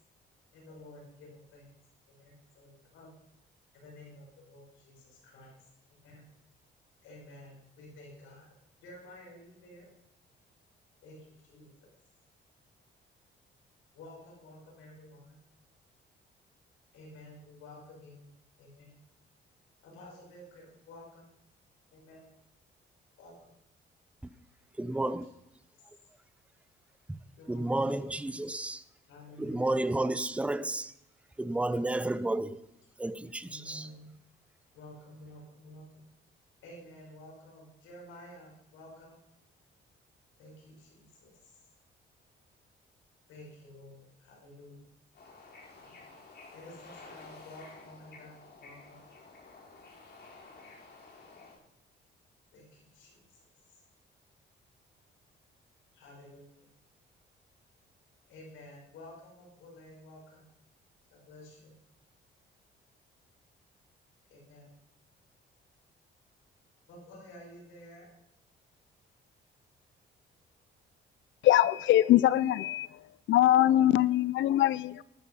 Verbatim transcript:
May the Lord give thanks. Amen. So we come in the name of the Lord Jesus Christ. Amen. Amen. We thank God. Jeremiah, are you there? Thank you, Jesus. Welcome, welcome everyone. Amen. We welcome you. Amen. Apostle Victor, welcome. Amen. Welcome. Good morning. Good morning, Jesus. Good morning, Holy Spirit. Good morning, everybody. Thank you, Jesus. Welcome, welcome, welcome. Amen. Welcome. Jeremiah, welcome. Thank you, Jesus. Thank you, Lord. Hallelujah. Innocence, welcome, oh my God. Welcome. Thank you, Jesus. Hallelujah. Amen. Welcome, Uncle Lane. Welcome. God bless you. Amen. Uncle, are you there? Yeah, okay. Morning, morning, morning, morning.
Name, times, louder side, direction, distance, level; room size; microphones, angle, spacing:
voice 1, 0.5-1.7 2.1-3.1 3.7-5.6 6.0-6.2 7.0-8.5 8.8-9.9 11.0-11.9 13.9-15.4 16.9-18.3 18.6-19.0 19.8-21.3 21.9-22.3 23.2-23.5 25.2-25.3 27.4-28.1 29.1-29.9 33.4-34.1 34.7-36.0 36.6-39.2 40.4-41.6 43.3-44.9 46.5-49.0 52.5-53.4 55.9-56.7 58.3-60.5 61.1-61.8 64.3-64.7 66.9-68.1 71.9-72.0 73.5-74.1, left 1 dB, 90° left, 5.9 m, -51 dB
voice 2, 24.8-25.3 27.1-27.2 27.5-28.8 29.4-30.9 31.4-32.6 33.0-33.9, right 2 dB, 5° right, 0.7 m, -31 dB
Bird / Ocean, 45.1-51.6, left 3 dB, 55° left, 4.9 m, -52 dB
voice 3, 71.4-72.9 73.3-75.0, left 13 dB, 70° left, 0.5 m, -23 dB
13.0 x 12.0 x 5.6 m
cardioid pair, 90°, 20 cm